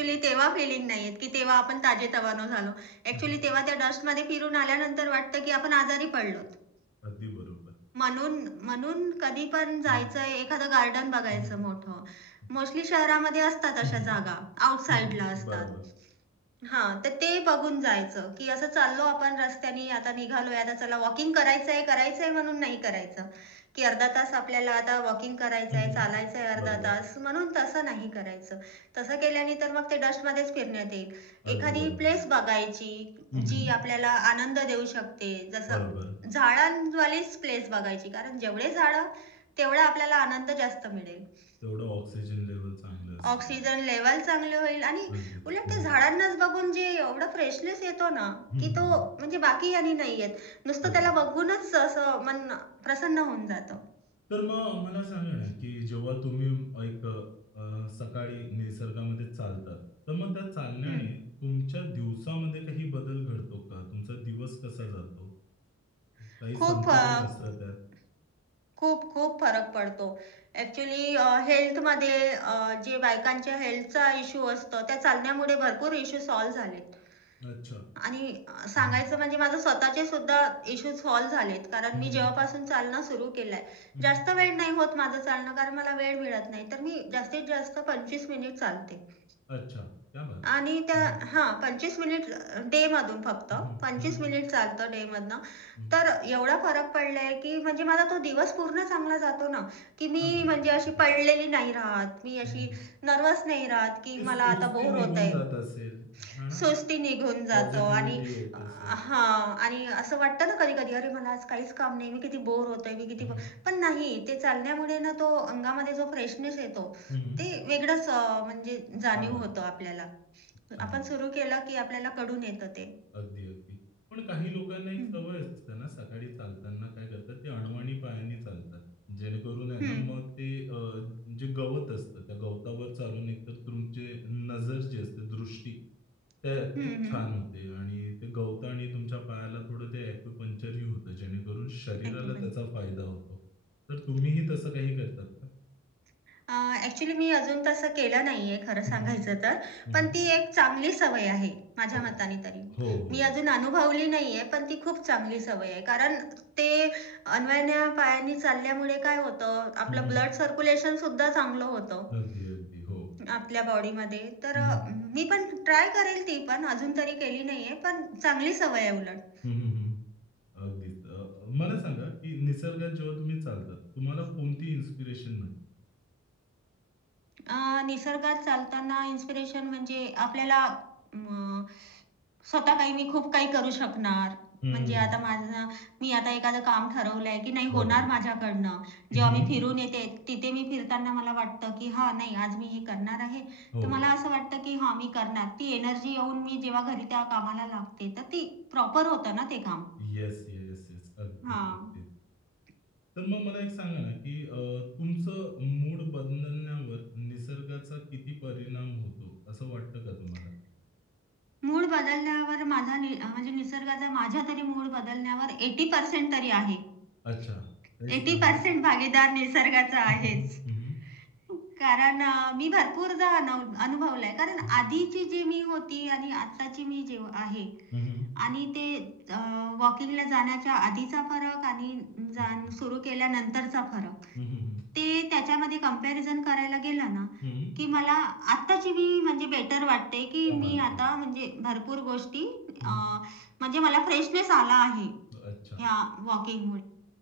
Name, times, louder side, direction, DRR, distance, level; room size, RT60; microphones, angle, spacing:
voice 1, 0.0-6.4 7.9-15.6 16.6-33.1 33.4-35.8 36.2-39.1 39.6-41.2 43.2-53.8 60.8-61.1 66.6-67.3 68.8-70.1 70.5-76.8 78.0-89.0 90.4-105.4 106.2-108.2 108.7-117.1 117.4-120.1 120.7-122.9 125.0-125.2 129.8-130.1 136.8-137.2 142.0-142.5 146.5-152.8 153.1-156.2 156.6-162.1 163.2-169.2 177.5-180.7 181.1-182.0 182.4-184.4 184.7-199.9 201.4-201.9 211.6-216.8 218.1-220.4 221.5-227.7 228.4-234.1 235.0-237.3 237.8-242.6 242.8-245.1 245.8-246.8, right 5 dB, 50° right, 9 dB, 0.5 m, -28 dB
voice 2, 7.0-7.7 9.8-10.1 11.3-11.5 13.8-14.2 14.9-15.8 25.7-26.1 26.5-26.9 31.4-32.1 33.3-33.7 35.7-36.2 41.6-43.3 45.1-45.9 48.5-49.0 50.8-51.0 54.3-57.2 57.5-59.8 60.1-65.3 66.2-67.8 77.4-77.8 78.7-79.0 81.9-82.3 83.9-84.2 89.5-89.9 90.1-90.4 90.9-91.2 93.5-94.2 95.8-95.9 100.2-100.5 102.4-102.8 104.2-106.6 107.5-109.0 113.2-113.5 117.1-117.4 119.1-119.4 120.7-121.0 123.1-123.8 124.1-128.8 129.1-135.7 136.4-143.2 143.9-145.5 148.9-149.1 149.9-150.2 151.9-152.2 152.7-153.2 159.9-160.2 162.1-163.1 164.5-164.8 169.4-170.0 170.5-175.5 184.6-185.1 187.7-187.9 189.1-189.5 193.7-193.9 200.0-201.6 201.9-202.0 203.2-210.5 217.2-217.7 218.0-218.6 220.1-221.0 224.6-224.8 227.9-228.3 232.3-232.5 234.3-234.8 237.4-237.7 240.4-241.0 242.8-243.0 245.3-245.8, left 1 dB, 65° left, 4 dB, 0.7 m, -35 dB
7.7 x 3.5 x 3.6 m, 0.74 s
head